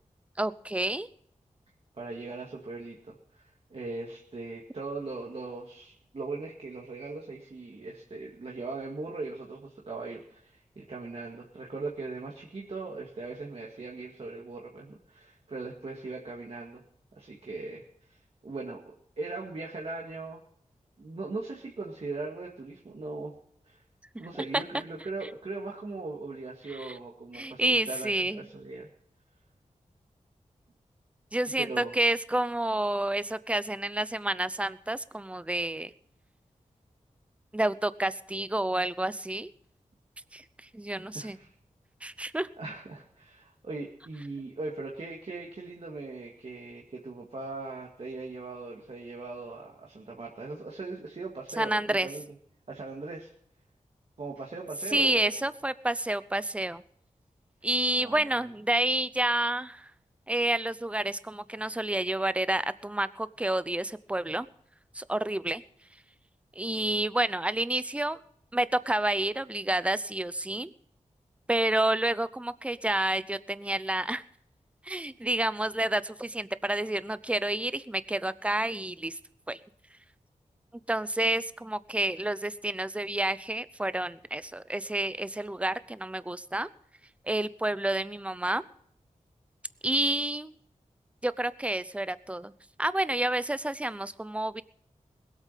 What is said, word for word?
Ok. para llegar a su pueblito. Este, todos lo- los, lo bueno es que los regalos ahí sí, este, los llevaban en burro y a nosotros nos tocaba ir, ir caminando. Recuerdo que de más chiquito, este, a veces me decían ir sobre el burro, pues, ¿no? Pero después iba caminando. Así que, bueno, era un viaje al año. No, no sé si considerarlo de turismo, no, no sé, yo lo creo, creo más como obligación o como Y facilitar la, la sí, salida. yo siento Pero que es como eso que hacen en las Semanas Santas, como de, de autocastigo o algo así. Yo no sé. oye, y, oye, pero qué, qué, qué lindo me, que, que tu papá te haya llevado, se haya llevado a, a Santa Marta. Eso, eso ha sido San paseo, Andrés. netamente. A San Andrés. Como paseo, Sí, paseo. eso fue paseo, paseo. Y bueno, Ah, de ahí ya eh, a los lugares como que nos solía llevar era a Tumaco, que odio ese pueblo, es horrible. Y bueno, al inicio me tocaba ir obligada sí o sí, pero luego como que ya yo tenía la, digamos, la edad suficiente para decir no quiero ir y me quedo acá y listo, fue. Entonces, como que los destinos de viaje fueron eso, ese, ese lugar que no me gusta, el pueblo de mi mamá. Y yo creo que eso era todo. Ah, bueno, y a veces hacíamos como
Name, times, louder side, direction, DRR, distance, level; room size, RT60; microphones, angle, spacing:
voice 1, 0.4-1.1 24.3-24.6 26.8-26.9 27.3-28.5 31.3-35.9 37.5-39.5 40.3-40.4 40.7-41.4 42.0-42.5 51.6-52.1 54.9-56.8 57.6-59.9 60.3-64.5 64.9-65.6 66.6-68.2 68.5-70.7 71.5-74.2 74.8-79.2 79.5-79.6 80.9-86.7 87.3-88.6 89.8-90.5 91.2-92.5 92.8-94.6, right 1 dB, 10° right, 15 dB, 0.6 m, -29 dB
voice 2, 1.9-3.4 3.7-16.8 17.2-17.8 18.1-20.4 21.0-23.3 23.7-23.8 24.2-28.9 31.6-32.0 41.1-41.5 42.6-52.2 52.7-53.3 54.2-55.5 58.0-58.5, right 3 dB, 55° right, -2 dB, 2.0 m, -39 dB
21.0 x 8.4 x 5.7 m, 0.66 s
wide cardioid pair, 105°, 13 cm